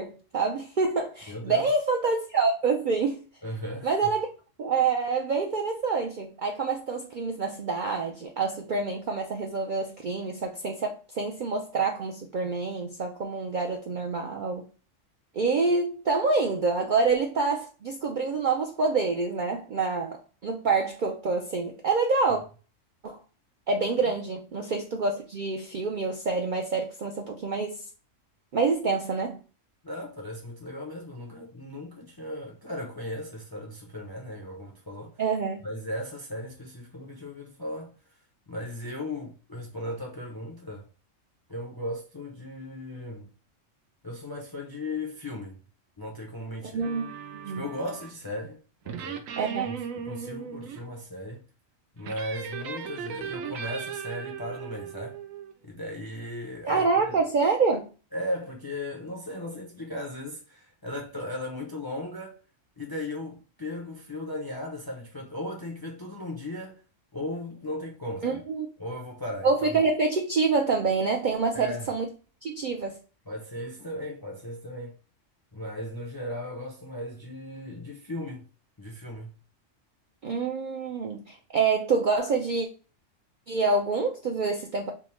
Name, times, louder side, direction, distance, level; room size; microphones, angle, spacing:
voice 1, 0.0-3.2 3.8-4.3 4.6-14.7 15.3-22.4 23.0-23.2 23.7-27.8 28.5-29.4 35.2-35.6 46.7-47.0 47.3-47.6 49.4-49.7 56.7-57.9 68.2-68.7 69.4-72.1 72.4-73.0 80.2-82.7 83.5-84.9, right 4 dB, 60° right, 0.5 m, -27 dB
voice 2, 1.3-1.7 3.4-4.1 24.0-24.2 29.8-35.2 35.6-37.9 38.5-40.9 41.5-43.3 44.0-45.6 46.0-46.9 47.5-49.3 49.6-51.4 52.0-55.2 55.6-57.2 58.1-62.4 62.8-66.8 67.1-68.4 68.8-69.8 71.5-71.9 73.3-75.0 75.5-78.5 78.8-79.3, left 1 dB, 30° left, 0.4 m, -37 dB
sound 1, 46.8-48.2 48.9-50.8 52.0-55.5, right 7 dB, 85° right, 1.0 m, -37 dB
3.4 x 2.0 x 4.2 m
omnidirectional pair, 1.3 m